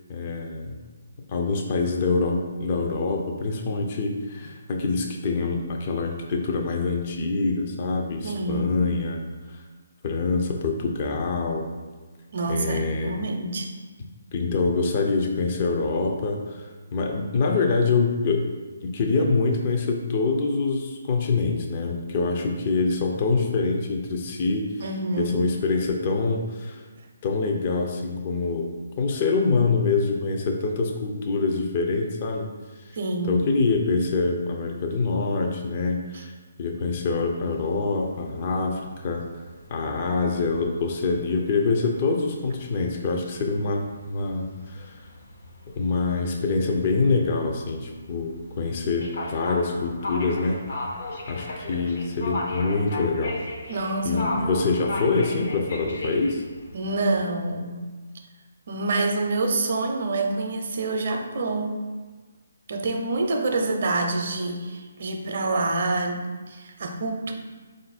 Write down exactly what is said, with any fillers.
É, alguns países da Europa, da Europa, principalmente aqueles que têm aquela arquitetura mais antiga, sabe? Sim. Espanha, França, Portugal. Nossa, é, realmente. Então eu gostaria de conhecer a Europa, mas na verdade eu, eu queria muito conhecer todos os continentes, né? Porque eu acho que eles são tão diferentes entre si, eles são uma Uhum. experiência tão tão legal assim como como ser humano mesmo de conhecer tantas culturas diferentes, sabe? Então eu Sim. queria conhecer a América do Norte, né? Queria conhecer a Europa, a África, a Ásia, a Oceania. Eu queria conhecer todos os continentes, que eu acho que seria uma, uma, uma experiência bem legal, assim, tipo, conhecer várias culturas, né? Acho que seria muito legal. E Nossa. você já foi assim para fora do país? Não. Mas o meu sonho é conhecer o Japão. Eu tenho muita curiosidade de, de ir pra lá. A cultura.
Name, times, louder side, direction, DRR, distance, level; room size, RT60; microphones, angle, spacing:
voice 1, 0.1-0.8 1.3-9.2 9.5-9.6 10.0-11.7 12.5-13.2 14.3-18.5 18.8-24.7 25.2-26.8 27.2-28.7 29.0-32.5 33.2-36.3 36.6-39.3 39.7-43.8 44.1-44.9 45.8-50.6 51.3-53.4 54.0-56.4, left 3 dB, 35° left, 2 dB, 0.5 m, -25 dB
voice 2, 8.2-8.8 12.3-13.7 24.8-25.4 32.9-33.4 36.1-36.2 53.7-54.3 56.7-57.9 58.7-61.8 62.7-67.3, right 2 dB, 55° right, 4 dB, 0.6 m, -27 dB
sound 1, 37.4-57.2, left 2 dB, 60° left, 0.8 m, -37 dB
4.0 x 2.5 x 4.1 m, 1.4 s
hypercardioid pair, 155°, 0 cm